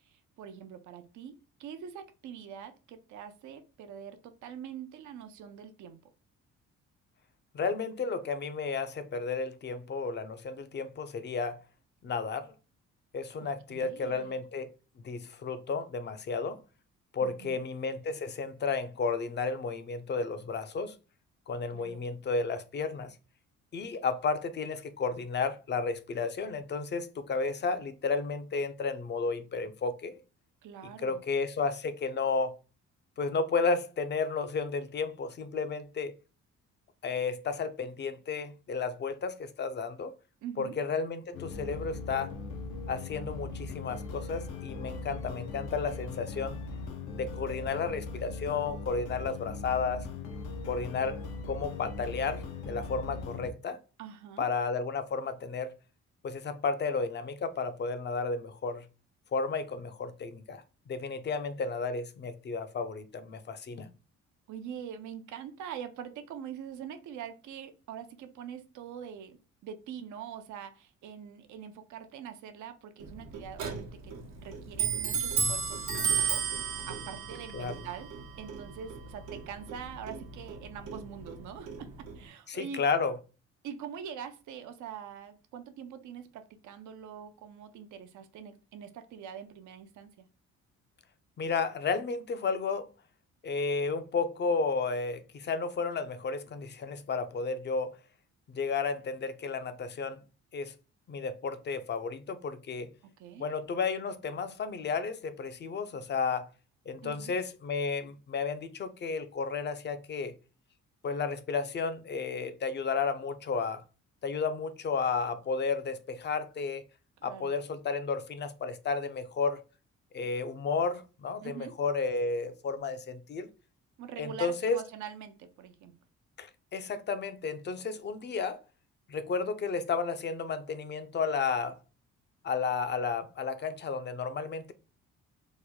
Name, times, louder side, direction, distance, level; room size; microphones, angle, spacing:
voice 1, 0.1-1.3 1.6-6.0 13.4-14.4 17.2-17.6 21.7-22.0 30.6-31.2 40.4-40.7 54.0-54.5 64.5-78.1 78.4-81.9 82.1-82.8 83.6-90.3 103.2-103.5 107.0-107.3 117.2-117.6 121.4-121.7 124.0-125.9, right 8 dB, 75° right, 0.6 m, -44 dB
voice 2, 7.5-11.6 12.0-12.5 13.1-14.7 15.0-16.6 17.1-21.0 21.5-23.1 23.7-30.2 31.0-32.5 33.2-36.1 37.0-40.1 40.6-42.3 42.9-46.6 47.1-50.1 50.7-51.2 51.5-53.8 54.4-55.7 56.2-58.8 59.3-63.9 77.5-77.7 82.5-83.2 91.4-92.9 93.4-98.0 98.5-100.2 100.5-100.7 101.1-102.9 103.4-106.5 106.9-110.3 111.0-113.8 114.2-116.8 117.2-119.6 120.1-123.5 124.2-124.8 126.4-128.6 129.1-131.8 132.4-134.7, left 4 dB, 35° left, 0.5 m, -32 dB
sound 1, 41.3-53.5, left 4 dB, 80° left, 0.7 m, -39 dB
Clock, 73.0-82.3, right 6 dB, 90° right, 1.0 m, -34 dB
3.1 x 2.1 x 3.6 m
cardioid pair, 90°, 30 cm